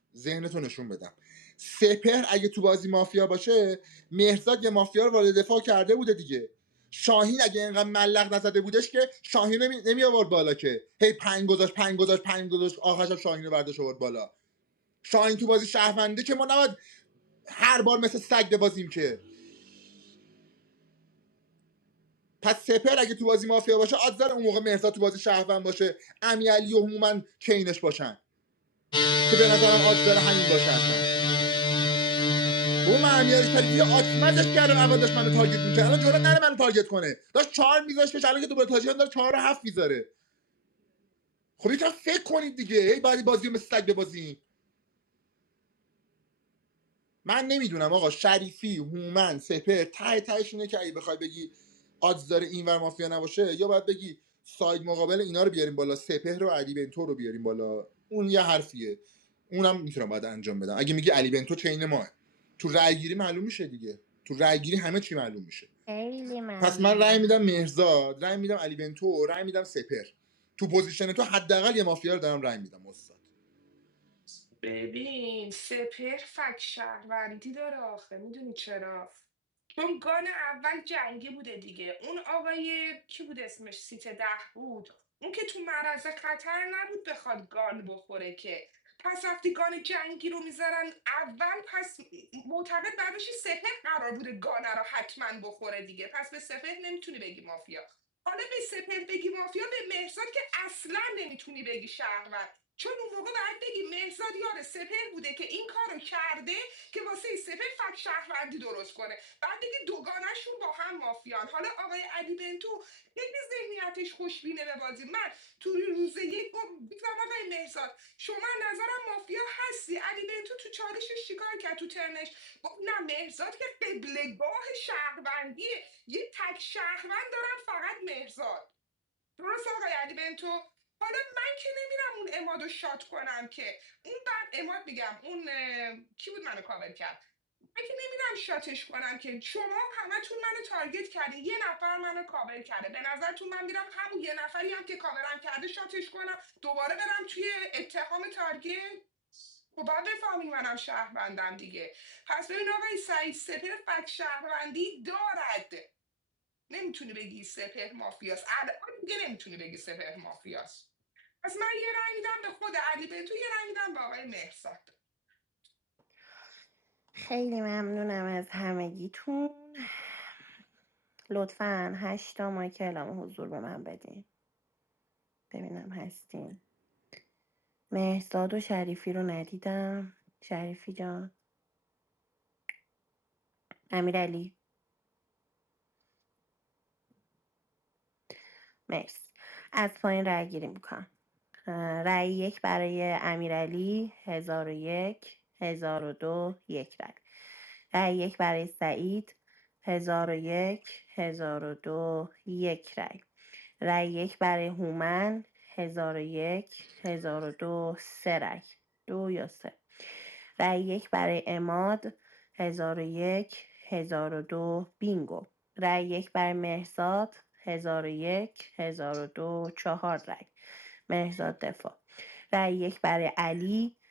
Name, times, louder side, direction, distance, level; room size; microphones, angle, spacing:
voice 1, 0.1-1.1 1.6-3.8 4.1-6.5 6.9-14.3 15.0-16.8 17.5-19.5 22.4-25.9 26.2-28.1 29.3-31.0 32.8-40.0 41.6-44.3 47.3-51.5 52.0-54.1 54.6-57.8 58.1-59.0 59.5-62.1 62.6-64.0 64.3-65.6 66.6-70.0 70.6-72.9, right 4 dB, 55° right, 0.8 m, -25 dB
Dist Chr D oct up, 28.9-36.4, left 2 dB, 25° left, 0.7 m, -25 dB
voice 2, 65.9-67.2 166.2-166.6 167.1-170.6 171.3-174.2 175.5-176.6 177.9-180.1 180.4-181.3 183.9-184.5 188.3-191.1 191.7-195.3 195.6-199.2 199.9-205.4 205.8-208.7 209.1-212.1 212.6-215.4 215.8-217.3 217.7-220.2 220.7-223.9, right 1 dB, 15° right, 0.7 m, -33 dB
voice 3, 74.3-79.1 79.8-84.9 85.2-88.6 89.0-97.8 98.3-102.5 102.8-128.6 129.4-130.6 131.0-137.1 137.8-149.0 149.3-155.8 156.7-160.8 161.4-164.8, right 3 dB, 75° right, 2.4 m, -35 dB
11.0 x 5.5 x 4.3 m
head